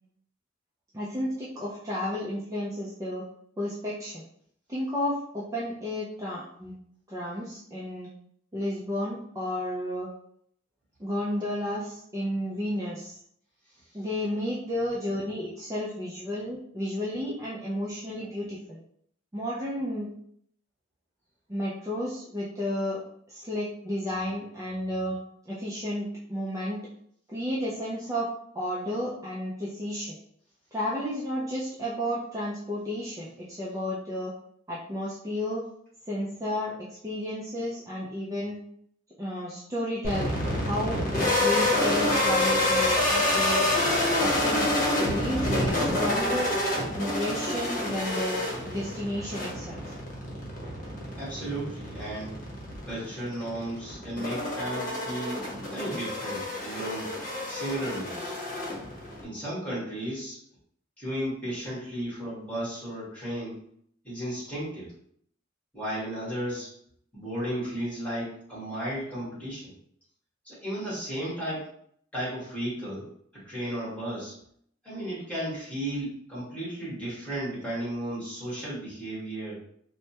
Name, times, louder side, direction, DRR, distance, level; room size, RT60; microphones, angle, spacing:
voice 1, 0.9-3.3 3.6-4.2 4.7-6.7 7.1-8.1 8.5-10.1 11.0-13.2 13.9-18.8 19.3-20.1 21.5-23.0 23.3-25.2 25.5-26.8 27.3-28.3 28.5-30.2 30.7-34.3 34.7-35.6 36.1-36.8 37.0-38.6 39.2-43.7 44.2-44.7 45.1-46.5 46.9-49.9, left 1 dB, 15° right, -7 dB, 0.4 m, -32 dB
sound 1, 40.0-59.2, left 1 dB, 45° left, 0.9 m, -28 dB
voice 2, 51.2-52.4 52.8-55.4 55.7-57.2 57.4-58.3 59.2-60.4 61.0-63.6 64.0-64.9 65.7-66.7 67.1-69.7 70.4-71.7 72.1-74.3 74.8-79.6, right 1 dB, 10° left, -8 dB, 1.5 m, -34 dB
3.2 x 2.1 x 2.7 m, 0.66 s
head